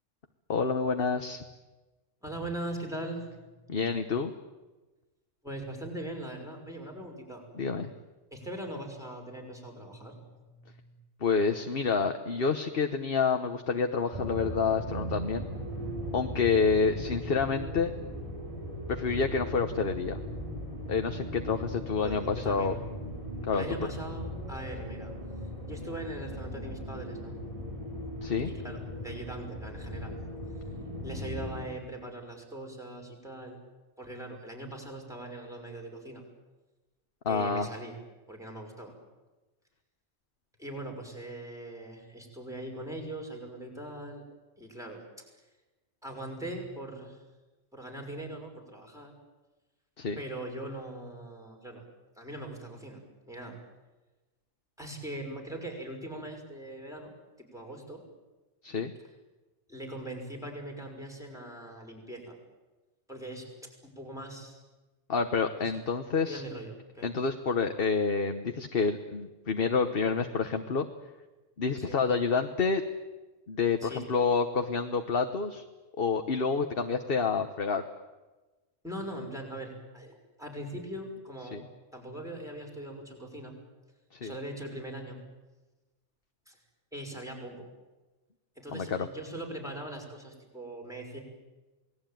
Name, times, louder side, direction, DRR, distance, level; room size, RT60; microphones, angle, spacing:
voice 1, 0.5-1.4 3.7-4.3 7.5-7.9 11.2-15.5 16.1-17.9 18.9-20.2 20.9-22.7 23.4-23.8 28.2-28.5 37.2-37.7 50.0-50.2 58.6-58.9 65.1-66.4 67.0-70.9 71.6-72.8 73.5-75.6 76.0-77.8 81.5-81.6 84.1-84.3 88.7-89.1, left 5 dB, 50° left, 6 dB, 1.3 m, -28 dB
voice 2, 2.2-3.8 5.4-7.5 8.3-10.9 22.0-22.8 23.5-25.1 25.7-27.3 28.4-30.2 31.0-33.6 34.0-36.2 37.3-38.0 38.3-39.0 40.6-44.2 44.6-45.3 46.0-47.2 47.7-49.1 50.2-51.8 52.2-53.6 54.8-57.1 57.4-58.0 59.7-62.4 63.1-64.6 65.6-65.7 66.3-67.1 71.8-72.0 73.8-74.0 78.8-81.6 81.9-83.5 84.2-85.2 86.5-86.6 86.9-87.7 88.6-91.2, right 1 dB, ahead, 1 dB, 6.0 m, -41 dB
sound 1, 14.1-31.6, equal, 25° right, 5.8 m, -38 dB
28.0 x 19.5 x 9.2 m, 1.2 s
omnidirectional pair, 1.3 m